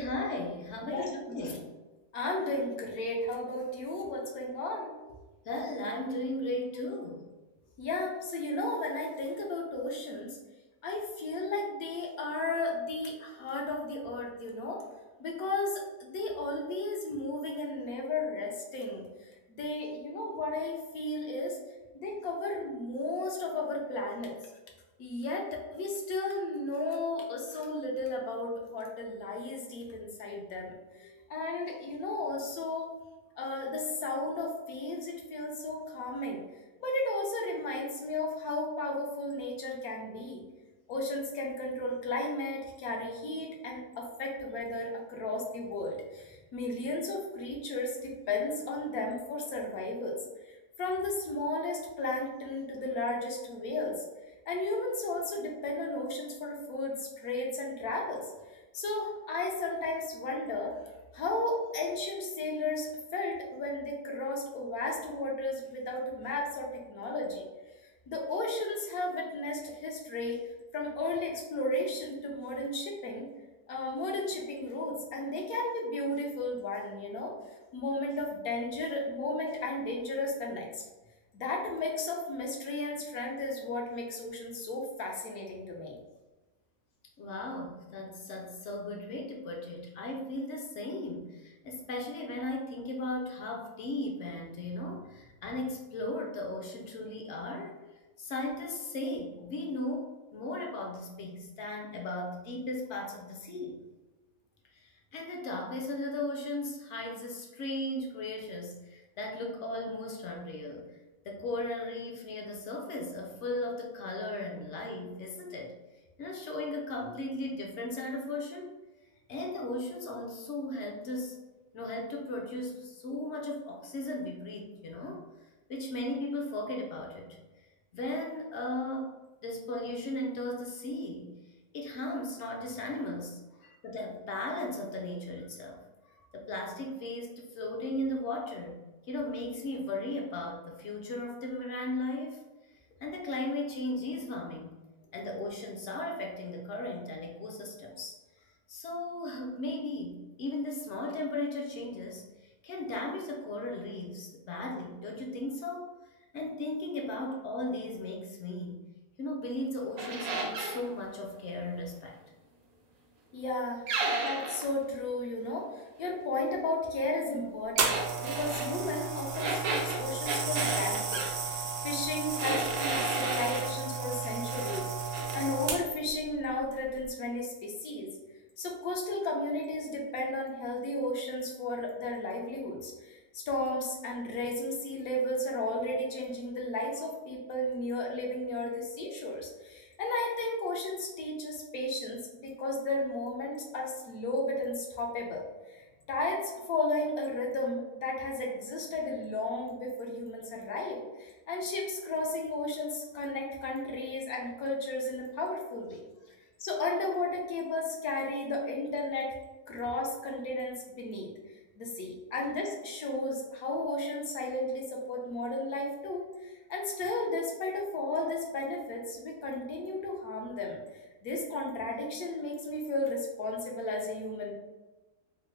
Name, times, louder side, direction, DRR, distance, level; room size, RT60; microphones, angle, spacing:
voice 1, 0.0-1.6 5.5-7.3 87.2-97.8 98.2-103.8 104.8-110.9 111.2-115.8 116.2-118.7 119.3-121.4 121.7-125.2 125.7-127.3 127.9-131.4 131.7-133.4 133.8-135.8 136.3-138.8 139.1-142.4 143.0-144.7 145.1-148.2 148.7-152.2 152.6-155.9 156.3-158.8 159.2-162.2, left 2 dB, 65° left, 1 dB, 0.7 m, -36 dB
voice 2, 0.9-1.6 2.1-5.1 7.8-10.4 10.8-14.8 15.2-19.0 19.5-21.6 21.9-24.3 25.0-32.9 33.4-36.4 36.8-40.4 40.9-50.2 50.5-54.0 54.5-58.2 58.5-60.8 61.1-67.4 68.1-70.4 70.7-73.3 73.7-77.3 77.7-80.8 81.3-85.9 163.3-163.8 164.1-178.1 178.6-206.0 206.6-209.3 209.7-211.3 211.8-224.5, left 2 dB, 85° left, 0 dB, 1.2 m, -34 dB
sound 1, 160.0-160.8 163.9-164.7 167.8-168.7 169.3-171.3 172.4-173.7 174.2-174.8 175.1-175.4, right 3 dB, 85° right, 1.1 m, -33 dB
sound 2, 167.8-176.1 176.8-177.0, right 5 dB, 65° right, 0.5 m, -34 dB
3.4 x 2.1 x 3.1 m, 1.1 s
omnidirectional pair, 1.5 m